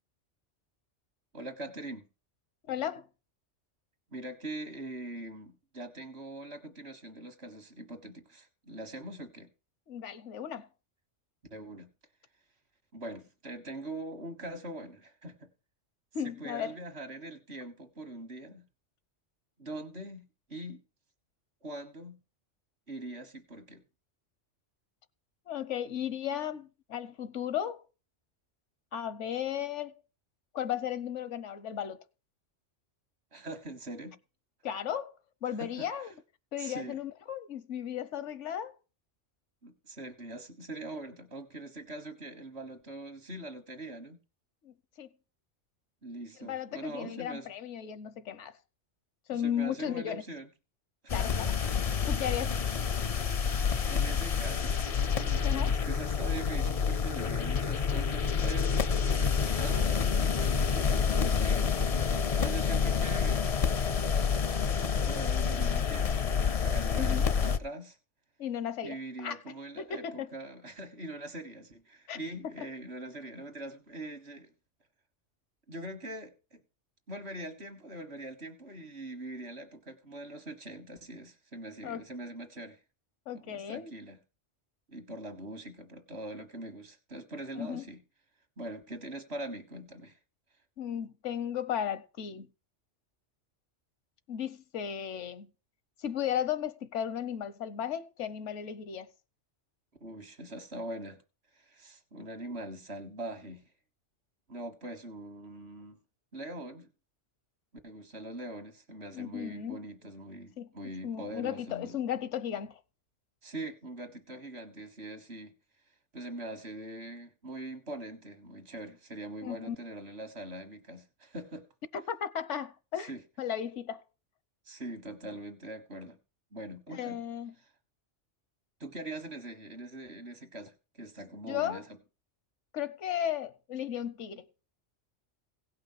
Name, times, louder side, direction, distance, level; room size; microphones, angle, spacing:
voice 1, 1.3-2.1 4.1-9.5 11.5-11.9 12.9-15.5 16.2-18.7 19.6-20.8 21.6-22.2 22.9-23.8 33.3-34.2 35.6-36.1 36.6-37.0 39.6-44.2 46.0-47.5 49.3-50.5 51.0-51.8 53.9-54.8 55.2-58.9 59.4-61.7 62.4-63.6 65.0-66.3 66.6-68.0 68.8-74.5 75.7-76.6 77.1-82.8 83.3-84.2 84.9-88.0 88.6-90.2 100.0-101.2 101.6-103.6 104.5-106.0 106.3-106.9 107.8-112.0 113.4-115.5 116.1-121.7 123.0-123.2 124.7-126.2 126.5-127.2 128.8-131.9, right 1 dB, 60° right, 1.9 m, -43 dB
voice 2, 2.7-3.1 9.9-10.7 16.1-16.7 25.5-27.8 28.9-30.0 30.5-32.0 34.6-36.1 36.5-38.7 44.6-45.1 46.5-48.5 49.3-50.2 51.1-51.5 52.1-52.6 55.4-55.7 60.7-61.4 67.0-67.3 68.4-69.4 69.8-70.3 72.1-72.2 81.8-82.0 83.3-83.9 87.6-87.8 90.8-92.5 94.3-95.5 96.0-99.1 109.1-109.8 110.6-112.8 119.4-119.8 121.9-123.1 123.4-124.0 126.9-127.5 131.5-131.8 132.7-134.5, left 9 dB, 80° left, 1.1 m, -35 dB
sound 1, 51.1-67.6, left 6 dB, 45° left, 0.5 m, -28 dB
17.0 x 5.7 x 5.7 m
omnidirectional pair, 1.2 m